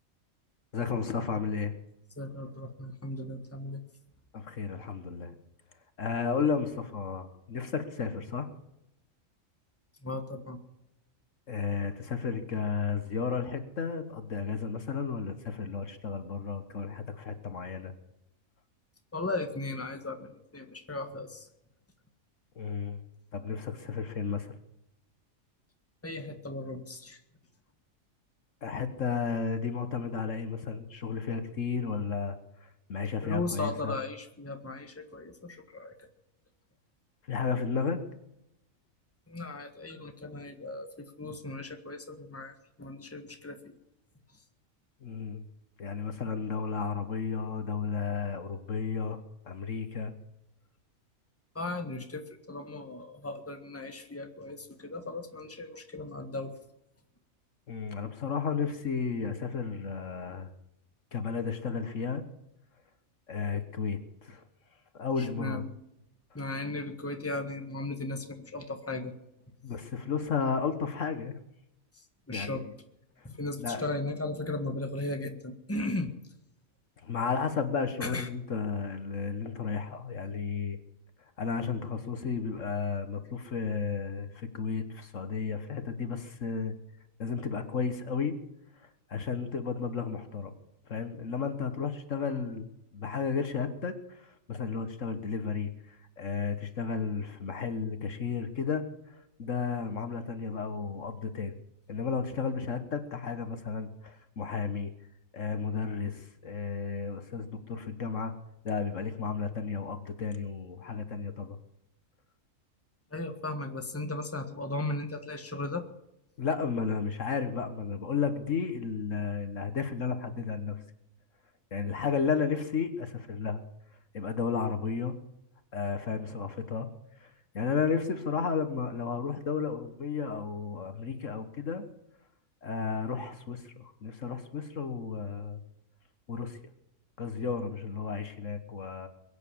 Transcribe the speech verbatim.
ازيك يا مصطفى عامل ايه؟ ازيك يا عبد الرحمن، الحمد لله. بتعمل ايه؟ أنا بخير الحمد لله. آه، قول لي يا مصطفى، نفسك تسافر صح؟ اه طبعا. آه، تسافر كزيارة لحتة تقضي أجازة مثلا، ولا تسافر اللي هو تشتغل بره وتكون حياتك في حتة معينة؟ والله الاثنين، عايز اعمل الاثنين، مش حاجة واحدة بس. مم. طب نفسك تسافر فين مثلا؟ اي حتة بره مصر. حتة دي معتمدة على ايه مثلا؟ الشغل فيها كتير ولا معيشة فيها فلوس اقدر كويسة؟ اعيش فيها معيشة كويسة، شكرا على كده. في حاجة في دماغك؟ لا عادي، اي مكان هيبقى فيه فلوس ومعيشة كويسة في معاك، ما عنديش اي مشكلة فيه. مم. يعني مثلا دولة عربية، دولة أوروبية، أمريكا؟ اه عادي، مش تفرق طالما هقدر ان انا اعيش فيها كويس وكده، خلاص ما عنديش اي مشكلة مع الدولة. مم. أنا بصراحة نفسي أسافر آه، كبلد أشتغل فيها. آه، الكويت أو الإمارات. اشمعنى؟ مع ان الكويت يعني معاملة الناس هناك مش الطف حاجة. بس فلوسها ألطف حاجة مش يعني. شرط. في ناس بتشتغل لا، هناك على فكرة بمبالغ قليلة جدا. مع على حسب بقى الشغل اللي أنت اللي أنت رايحها يعني. أنا عشان تخصصي بيبقى مطلوب في في الكويت، في السعودية، في الحتت دي، بس آه، لازم تبقى كويس قوي عشان تقبض مبلغ محترم. فاهم؟ إنما أنت هتروح تشتغل بحاجة غير شهادتك، مثلا لو تشتغل دليفري، تشتغل في محل كاشير كده، ده معاملة تانية بقى وقبض تاني. إنما لو تشتغل بشهادتك كحاجة مثلا محامي، آه، مدرس، آه، أستاذ دكتور في الجامعة، ده بيبقى ليك معاملة تانية وقبض تاني وحاجة تانية طبعا. ايوه فاهمك، بس انت مثلا هتبقى ضامن ان انت هتلاقي الشغل ده؟ لا، ما أنا مش عارف بقى، ما أنا بقول لك دي ال- الأهداف اللي أنا محددها لنفسي. يعني الحاجة اللي أنا نفسي أسافر لها يبقى دولة عربية، آه، فاهم ثقافتها. يعني أنا نفسي بصراحة لما لو هروح دولة أوروبية أو أمريكا أو كده، آه، أروح سويسرا. نفسي أروح سويسرا و... وروسيا كزيارة، مش اللي هو أعيش هناك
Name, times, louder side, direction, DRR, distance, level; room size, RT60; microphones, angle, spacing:
voice 1, 0.7-1.7 4.3-5.3 6.0-8.5 11.5-17.9 22.6-23.0 23.3-24.5 28.6-32.4 32.6-34.0 37.3-38.0 39.9-40.0 45.0-45.4 45.8-49.2 49.4-50.1 57.7-60.5 61.1-62.2 63.3-64.4 64.9-65.6 69.6-71.3 72.3-72.7 73.2-73.3 73.6-73.9 77.0-80.8 81.4-86.7 87.2-88.4 89.1-90.5 90.9-101.6 101.9-104.9 105.3-108.3 108.6-111.6 116.4-120.8 121.7-123.6 124.1-125.1 125.7-126.9 127.2-131.8 132.6-135.6 136.3-136.6 137.2-139.1, left 5 dB, 65° left, 9 dB, 1.7 m, -33 dB
voice 2, 2.2-3.8 10.0-10.6 19.1-21.5 26.0-27.2 33.2-36.1 39.3-43.7 51.5-56.5 65.2-65.7 66.3-69.1 72.3-72.7 73.2-76.1 78.0-78.3 113.1-115.8, left 2 dB, 10° left, 6 dB, 1.5 m, -36 dB
22.0 x 9.1 x 7.2 m, 0.86 s
omnidirectional pair, 1.4 m